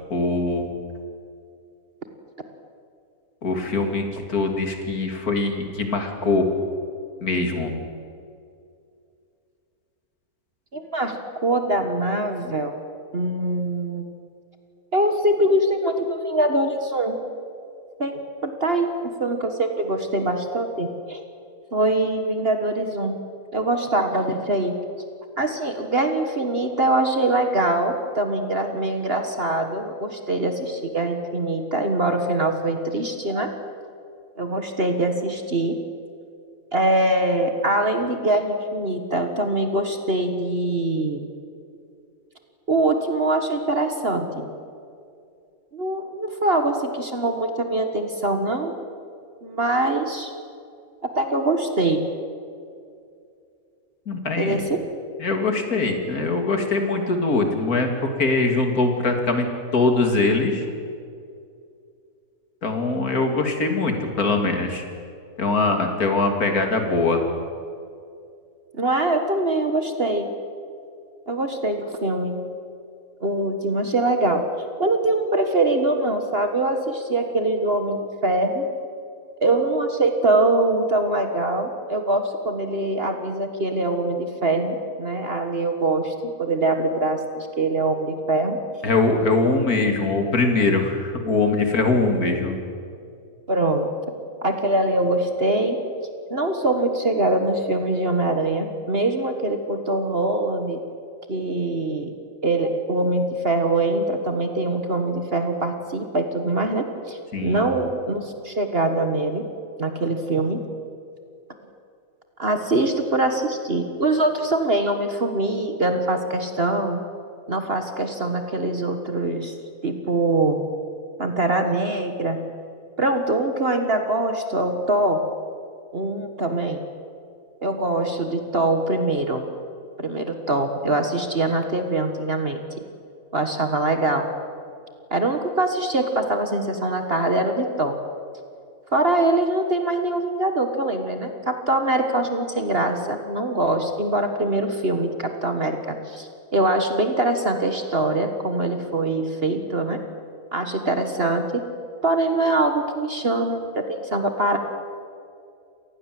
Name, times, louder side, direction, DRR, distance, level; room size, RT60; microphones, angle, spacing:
voice 1, 0.1-0.7 3.4-6.5 7.2-7.7 54.1-54.6 55.2-59.5 59.7-60.7 62.6-64.8 65.4-67.2 88.8-92.6 107.3-107.6, left 3 dB, 75° left, 5 dB, 3.2 m, -22 dB
voice 2, 10.7-12.7 13.1-14.1 14.9-17.2 18.0-21.2 21.7-23.2 23.5-24.7 25.4-33.5 34.4-35.8 36.7-41.3 42.7-44.5 45.7-48.7 49.4-50.3 51.2-52.1 54.4-54.8 68.7-70.3 71.3-72.4 73.2-74.4 74.8-78.7 79.4-88.6 93.5-93.9 94.4-95.8 96.3-100.8 101.3-102.1 102.4-109.4 109.8-110.6 112.4-117.0 117.5-119.5 119.8-120.6 121.2-122.4 123.0-125.2 125.9-126.8 127.6-129.4 130.0-132.8 133.3-134.3 135.1-138.0 138.9-150.0 150.5-151.6 152.0-154.6, right 2 dB, 40° right, 6 dB, 1.8 m, -23 dB
27.5 x 19.0 x 7.8 m, 2.4 s
omnidirectional pair, 1.6 m